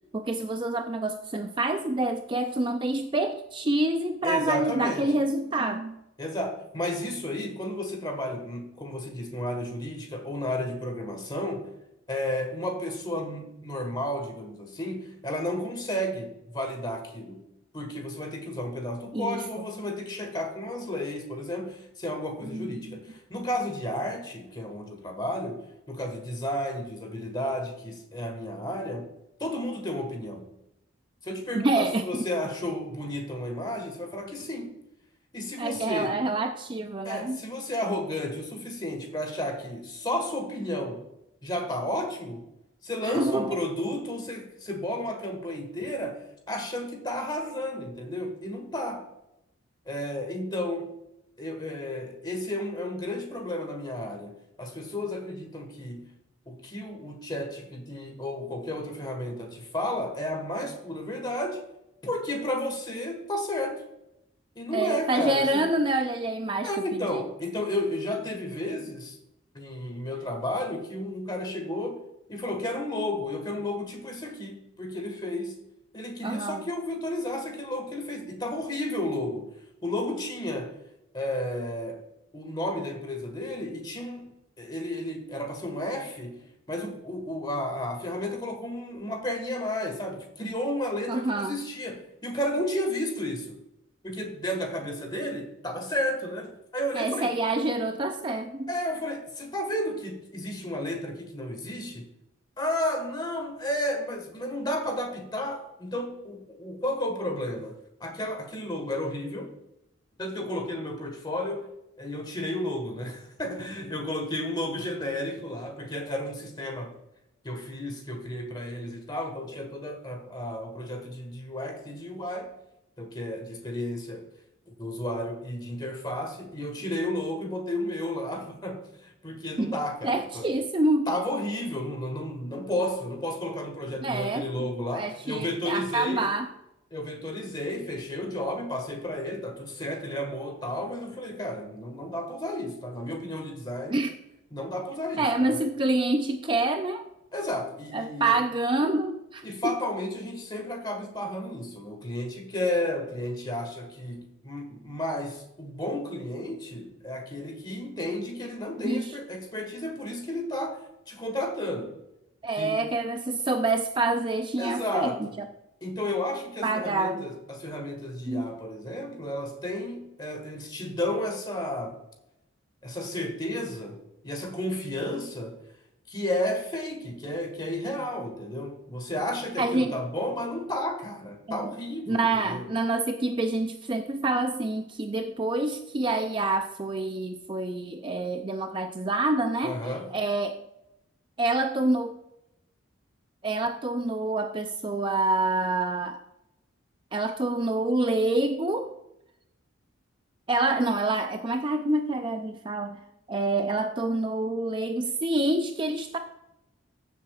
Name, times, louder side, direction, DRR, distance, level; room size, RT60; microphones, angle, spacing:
voice 1, 0.1-6.0 19.1-19.4 22.5-23.0 31.5-32.2 35.6-37.4 43.0-43.6 64.7-66.7 67.1-67.2 76.2-76.7 91.1-91.6 96.9-98.7 129.6-129.7 130.0-131.1 134.0-136.5 143.9-144.1 145.2-147.1 147.9-149.7 158.8-159.1 162.4-165.3 166.6-167.3 168.3-168.5 179.6-180.0 181.5-181.7 182.1-189.8 190.1-190.6 191.4-192.2 193.4-196.2 197.1-198.9 200.5-203.0 203.3-206.2, right 2 dB, 25° right, 6 dB, 0.4 m, -27 dB
voice 2, 4.2-5.1 6.2-11.7 12.1-17.5 17.7-25.6 25.9-29.1 29.4-30.5 31.2-34.8 35.3-36.1 37.0-41.0 41.4-42.4 42.8-49.0 49.9-50.9 51.4-56.1 56.5-61.6 62.0-63.8 64.5-65.7 66.6-69.2 69.5-72.0 72.3-75.6 75.9-79.5 79.8-80.7 81.1-82.0 82.3-84.3 84.6-86.4 86.7-93.6 94.0-97.3 98.7-102.1 102.6-107.7 108.0-109.5 110.2-111.7 112.0-116.9 117.4-122.5 123.0-124.2 124.8-130.5 131.1-136.3 136.9-144.1 144.5-145.6 147.3-148.4 149.4-161.9 162.6-162.8 164.6-165.4 165.8-172.0 172.8-174.0 174.2-175.6 176.1-182.7 189.6-190.1, left 1 dB, 20° left, 5 dB, 1.6 m, -32 dB
15.0 x 7.3 x 2.4 m, 0.84 s
head